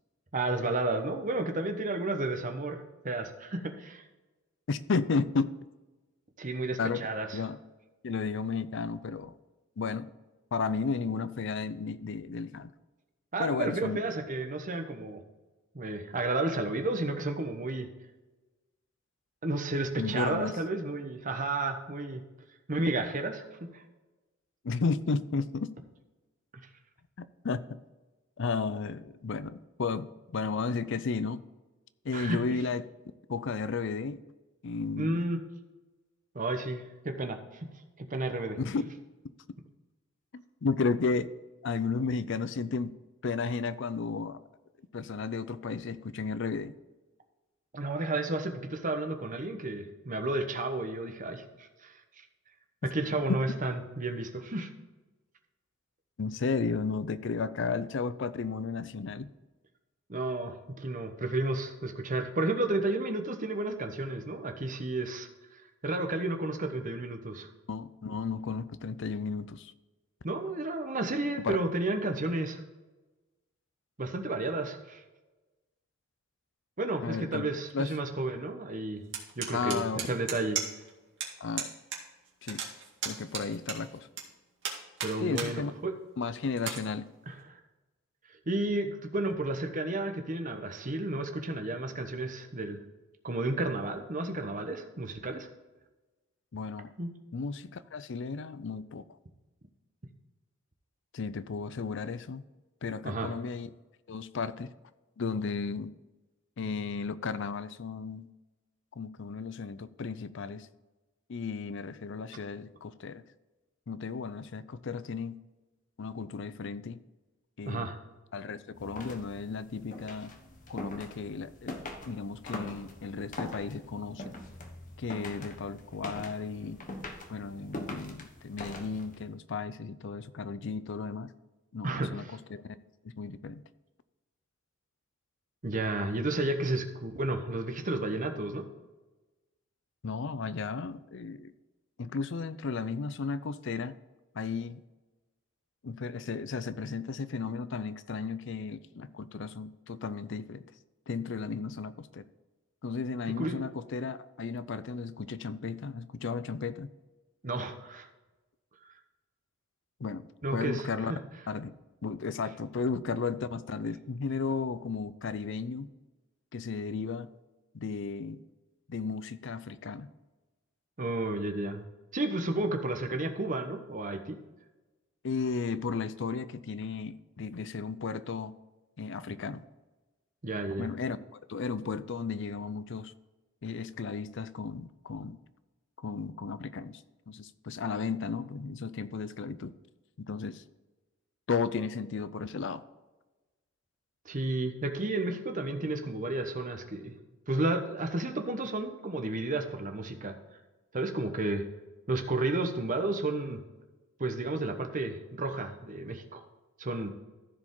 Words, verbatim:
Ah, las baladas, ¿no? Bueno, que también tiene algunas de desamor, feas. Sí, muy Claro, despechadas. yo, yo lo digo mexicano, pero bueno, para mí no hay ninguna fea de, de, de- de Alejandro. Ah, Pero no me bueno, refiero a son, feas a que no sean como eh, agradables al oído, sino que son como muy, no sé, muy despechadas, tal burdas. vez, muy, ajá, muy, muy migajeras. Ah, bueno, pues, bueno, vamos a decir que sí, ¿no? Eh, yo viví la época de R B D. en- Mm, ay, sí, qué pena, qué pena R B D. Yo creo que algunos mexicanos sienten pena ajena cuando personas de otros países escuchan R B D. No, deja de eso, hace poquito estaba hablando con alguien que me habló del Chavo y yo dije, ay, aquí el Chavo no es tan bien visto. En serio, no te creo. Acá el Chavo es patrimonio nacional. No, aquí no, preferimos escuchar. Por ejemplo, treinta y uno minutos tiene buenas canciones, ¿no? Aquí sí es, es raro que alguien no conozca treinta y uno minutos. No, no, no conozco treinta y uno minutos. No, era una serie, Para- pero tenían canciones bastante variadas. Bueno, es que eh, tal tal- vez yo soy pues, más joven, ¿no? Y yo creo que ah, está el ok. detalle. Ah, sí, creo que por ahí está la cosa. Pero Sí, es un bueno. tema Uy, más generacional. y bueno, por la cercanía que tienen a Brasil, ¿no escuchan allá más canciones del, como de un carnaval? ¿No hacen carnavales musicales? Bueno, música brasilera, muy poco. Sí, te puedo asegurar eso. Pero acá en Ajá. Colombia hay dos partes donde eh, los carnavales son como que uno de los eventos principales y me refiero a las ciudades costeras. Como te digo, bueno, las ciudades costeras tienen una cultura diferente eh, Ajá. al resto de Colombia, no es la típica Colombia que la- eh, digamos que el resto de países conoce, que de Pablo Escobar y bueno, de, de- de Medellín, que los países y todo eso, Karol G y todo lo demás. No, la zona costera es, es muy diferente. Ya, y entonces allá que se escu... Bueno, los dijiste los vallenatos, ¿no? No, allá, eh, incluso dentro de la misma zona costera, hay un fe- se, o sea, se presenta ese fenómeno tan extraño que las culturas son totalmente diferentes dentro de la misma zona costera. Entonces, en la Qué misma curioso. zona costera hay una parte donde se escucha champeta. ¿Has escuchado la champeta? No, Bueno, no, puedes ¿qué es? buscarlo más tarde. Bu- Exacto, puedes buscarlo ahorita más tarde. Es un género como caribeño que se deriva de, de música africana. Oh, ya, ya, ya. Sí, pues supongo que por la cercanía a Cuba, ¿no? O a Haití. Eh, por la historia que tiene de, de ser un puerto eh, africano. Ya, ya, ya. Bueno, era un puerto, era un puerto donde llegaban muchos eh, esclavistas con, con, con, con africanos. Entonces, pues a la venta, ¿no? Pues, en esos tiempos de esclavitud. Entonces, todo tiene sentido por ese lado. Sí, y aquí en México también tienes como varias zonas que, pues la, hasta cierto punto son como divididas por la música. ¿Sabes? Como que los corridos tumbados son, pues digamos, de la parte roja de México. Son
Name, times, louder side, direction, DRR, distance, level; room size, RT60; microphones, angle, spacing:
voice 1, 0.3-4.0 6.4-7.4 13.3-15.2 15.7-17.9 19.4-22.2 22.7-23.4 23.7-23.8 32.1-32.6 35.0-35.4 36.3-37.7 38.0-38.6 47.7-51.9 52.9-54.7 60.1-67.5 70.2-72.6 74.0-75.0 76.8-79.0 79.4-80.6 85.0-85.9 87.3-87.4 88.5-92.8 93.2-95.5 97.0-97.1 103.0-103.3 117.7-118.0 131.8-132.4 135.6-138.6 153.4-153.6 157.4-158.1 160.4-161.2 171.0-171.8 172.1-174.4 180.4-180.9 194.2-197.1 197.5-200.3 200.9-201.6 202.1-203.6 204.2-206.4 206.8-207.1, right 2 dB, 40° right, 6 dB, 1.1 m, -32 dB
voice 2, 4.7-5.5 6.8-7.1 7.3-7.6 8.0-9.3 9.8-10.1 10.5-12.7 13.4-14.0 20.0-20.6 24.6-25.7 27.2-27.8 28.4-31.4 32.0-32.8 33.3-34.2 34.6-35.3 38.6-38.8 40.3-41.3 41.6-42.9 43.2-44.4 44.9-46.7 56.2-59.3 67.7-69.7 71.4-71.6 77.0-77.4 77.7-78.0 79.5-80.0 81.4-81.7 82.4-82.6 83.0-84.1 85.2-85.7 86.2-87.1 96.5-96.9 97.3-99.0 101.1-102.4 102.8-103.7 104.1-104.7 105.2-105.9 106.6-108.3 109.0-110.7 111.3-113.2 113.9-115.4 116.0-117.0 117.6-117.9 118.3-120.3 120.7-121.8 122.1-124.3 125.0-126.8 127.3-131.3 131.7-132.8 133.2-133.6 140.0-141.5 142.0-143.9 144.3-144.8 145.8-150.6 151.1-152.2 152.8-156.9 160.0-161.1 161.5-161.7 162.0-165.9 166.5-167.3 167.7-168.4 168.9-170.1 175.2-178.5 179.0-179.6 180.8-183.1 183.6-185.4 186.0-187.0 187.3-189.7 190.2-190.6 191.5-192.8, left 4 dB, 65° left, 15 dB, 0.5 m, -34 dB
sound 1, 79.1-80.9 81.2-81.3 81.6-82.0 82.3-84.2 84.6-85.5 85.9-86.0 86.6-86.8, right 6 dB, 65° right, 2.1 m, -35 dB
sound 2, 118.7-129.3, left 1 dB, 40° left, 1.2 m, -43 dB
14.5 x 5.0 x 3.8 m, 1.1 s
head